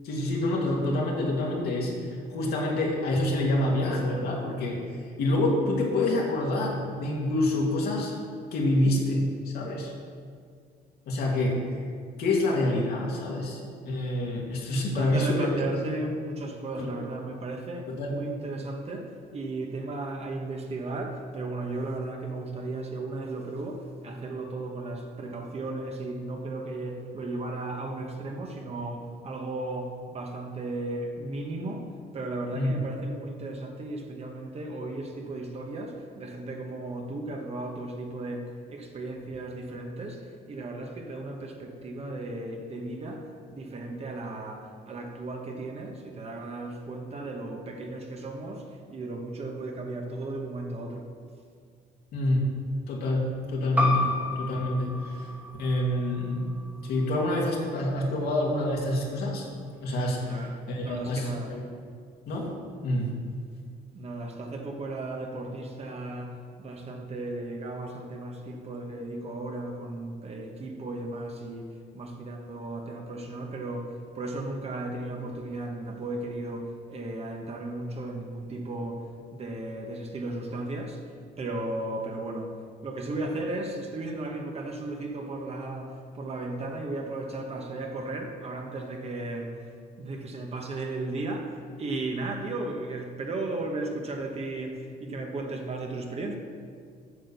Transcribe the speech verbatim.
Sí, sí, sí, no, no, to- totalmente, totalmente. Es justamente a eso se le llama viaje, ¿verdad? Porque, y luego tú te puedes acordar de incluso cosas que viviste, ¿sabes? O sea, que, ¿qué es la realidad, ¿sabes? Eh, esto es, para mí es Puede súper plantearse muchas cosas, la verdad. Me parece muy total. interesante y tema a investigar, pero bueno, yo la verdad que me gustaría, si alguna vez lo pruebo, hacerlo todo con las precauciones y no creo que lo llevara a un extremo, sino algo bastante mínimo, pero la verdad que me Mm. parece muy interesante y especialmente oír este tipo de historias de gente como tú que ha probado todo este tipo de experiencias diferentes y la verdad es que te da una perspectiva de, de vida diferente a la, a la actual que tienes y te das cuenta de lo pequeños que somos y de lo mucho que puede cambiar todo de un momento a otro. Mm. Total, totalmente, totalmente. Em, sí, ¿tú alguna vez has, has- has probado alguna de estas cosas? O sea, has, La, la eh, verdad es que has- nada, tío. ¿no? Mm. Nada, hasta hace poco era deportista bastante, le dedicaba bastante más tiempo del que dedico ahora con eh, equipo y demás y más mirando a tema profesional, pero por eso nunca he tenido la oportunidad ni tampoco he querido eh, adentrarme mucho en ningún tipo de, de ese estilo de sustancias, pero, pero bueno, lo que sí voy a hacer es, estoy viendo ahora mismo que hace un solecito por la, por la ventana y voy a aprovechar para salir a correr ahora antes de que, de que se me pase el día y nada, tío, espero volver a escuchar de ti y que me cuentes más de tu experiencia.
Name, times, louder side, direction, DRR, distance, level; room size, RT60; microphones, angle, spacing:
voice 1, 0.0-8.1 8.5-9.9 11.1-11.8 12.2-15.6 16.8-17.0 17.9-18.2 32.5-32.8 52.1-52.5 52.9-55.3 55.6-56.5 56.8-59.5 59.8-61.6 62.3-62.5 62.8-63.1, left 1 dB, 70° left, -2 dB, 2.3 m, -27 dB
voice 2, 14.9-31.9 32.1-43.2 43.5-48.6 48.9-51.1 60.2-60.5 60.8-61.5 63.9-79.0 79.3-81.0 81.4-82.5 82.8-89.5 90.0-91.5 91.8-96.4, right 2 dB, 35° right, 2 dB, 1.3 m, -35 dB
sound 1, 53.8-58.9, left 2 dB, 10° right, 1.4 m, -33 dB
8.2 x 6.5 x 7.0 m, 2.1 s
cardioid pair, 110°, 17 cm